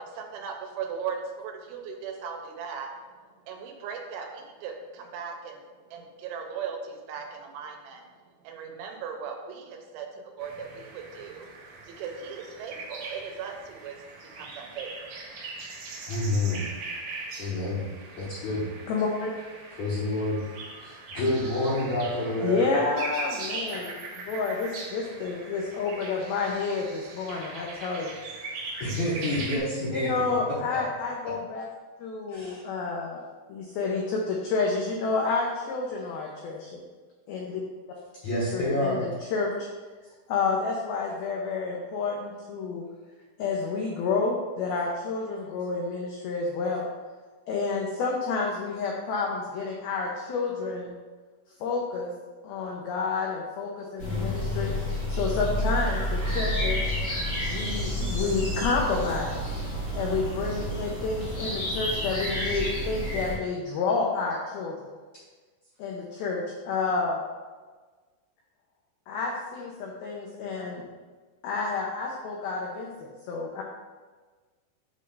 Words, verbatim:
something up before the Lord and say, Lord, if you'll do this, I'll do that. And we break that, we need to come back and, and get our loyalties back in alignment and remember what we have said to the Lord that we would do, because He is faithful. It is us who is becomes unfaithful. Amen. Amen. That's good. Come on. Praise the Lord. Good morning, Doctor Yeah, man. Boy, this this thing just opened up my head this morning, I tell you. Yes, you know, I, I go back to, uh, he said he took the treasures. You know, our children are a treasure in the, yes, they are. In the church. Uh, that's why it's very, very important to, as we grow, that our children grow in ministry as well. And sometimes we have problems getting our children focused on God and focused in the ministry. So sometimes the churches, we, we compromise and we bring in things in the church that we may think that may draw our children in the church. Uh, I've seen some things and I I spoke out against it. So I,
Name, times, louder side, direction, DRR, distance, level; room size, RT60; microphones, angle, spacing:
voice 1, 0.0-2.9 3.4-11.5 11.8-16.1, right 6 dB, 85° right, 3 dB, 3.1 m, -38 dB
sound 1, 10.4-29.6, right 3 dB, 70° right, 2.4 m, -40 dB
voice 2, 16.1-16.7 17.4-17.8 18.2-18.7 19.7-20.4 20.8-22.8 28.8-30.5 31.2-31.3 32.3-32.6 38.2-39.0, left 1 dB, 70° left, -9 dB, 1.7 m, -28 dB
voice 3, 18.9-19.3 22.4-28.1 29.9-31.6 32.0-33.2 33.5-36.8 37.3-37.6 38.5-39.5 40.3-42.9 43.4-46.9 47.5-50.9 51.6-52.1 52.4-54.7 55.1-56.8 57.4-59.4 59.9-64.9 65.8-67.2 69.1-70.8 71.4-73.6, left 4 dB, 85° left, -1 dB, 2.1 m, -29 dB
sound 2, 54.0-63.3, equal, 45° left, 1.1 m, -30 dB
8.0 x 3.2 x 5.3 m, 1.4 s
omnidirectional pair, 5.2 m